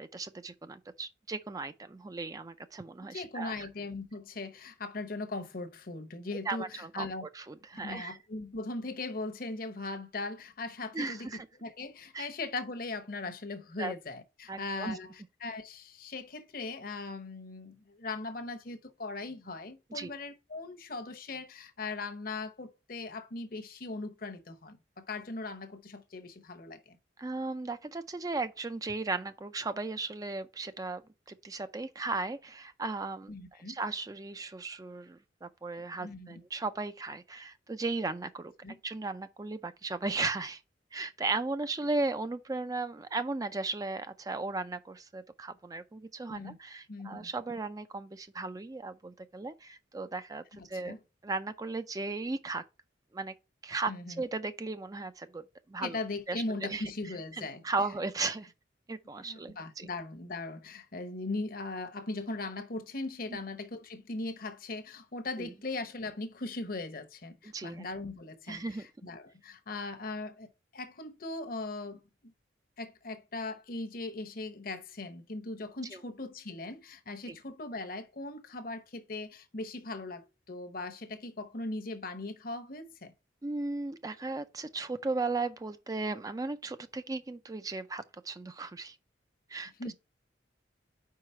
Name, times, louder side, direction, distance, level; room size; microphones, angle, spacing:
voice 1, 0.0-3.7 6.5-8.2 10.9-11.5 12.1-12.3 13.8-13.9 14.5-15.0 19.9-20.1 27.2-31.0 31.3-33.3 33.7-38.5 38.8-40.6 40.9-51.0 51.2-52.6 53.1-53.3 53.6-53.9 54.2-55.4 55.7-56.0 56.3-56.8 57.3-58.5 58.9-59.9 63.3-63.4 65.4-65.5 67.4-67.9 68.5-68.9 75.9-76.0 77.3-77.4 83.4-89.0 89.5-89.9, right 3 dB, 20° right, 0.4 m, -36 dB
voice 2, 3.1-7.2 7.7-27.0 33.3-33.8 36.0-36.4 38.6-38.8 46.3-46.6 46.9-47.3 50.5-51.0 53.9-54.2 55.8-57.6 59.2-72.3 72.8-83.1 89.8-89.9, left 3 dB, 50° left, 0.9 m, -39 dB
4.9 x 4.7 x 5.5 m
head